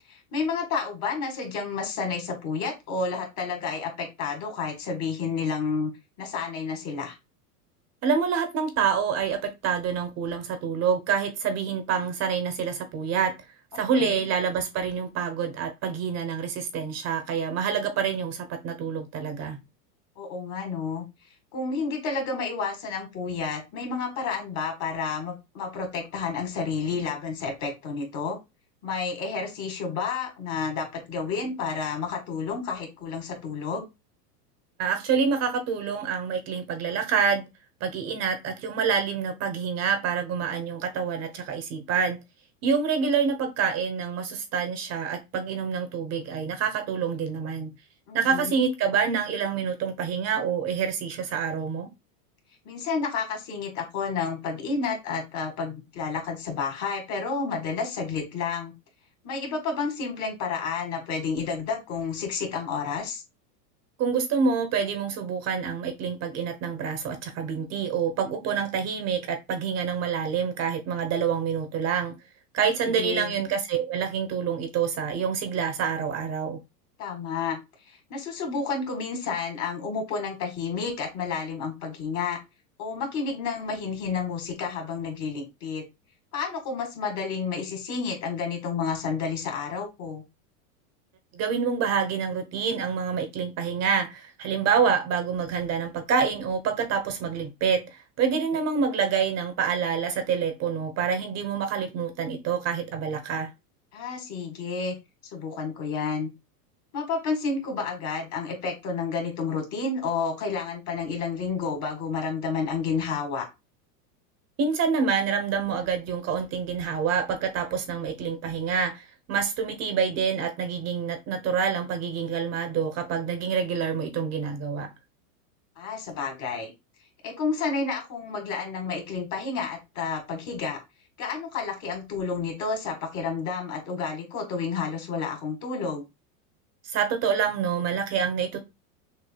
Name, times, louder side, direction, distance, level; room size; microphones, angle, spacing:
voice 1, 0.1-5.9 6.2-7.2 13.7-14.3 20.2-21.1 21.5-28.4 28.8-33.9 48.1-48.6 52.7-58.7 59.2-63.2 73.0-73.3 77.0-77.6 77.9-82.4 82.8-85.8 86.3-90.2 103.9-105.0 105.3-106.3 106.9-113.5 125.8-126.7 127.2-130.8 131.2-136.0, left 5 dB, 35° left, 1.8 m, -30 dB
voice 2, 8.0-13.3 13.7-19.6 34.8-37.4 37.8-42.2 42.6-47.7 48.1-51.9 64.0-72.1 72.5-76.6 91.3-103.5 114.6-124.9 136.8-138.6, right 6 dB, 35° right, 0.9 m, -27 dB
6.5 x 2.6 x 2.2 m
supercardioid pair, 130°, 47 cm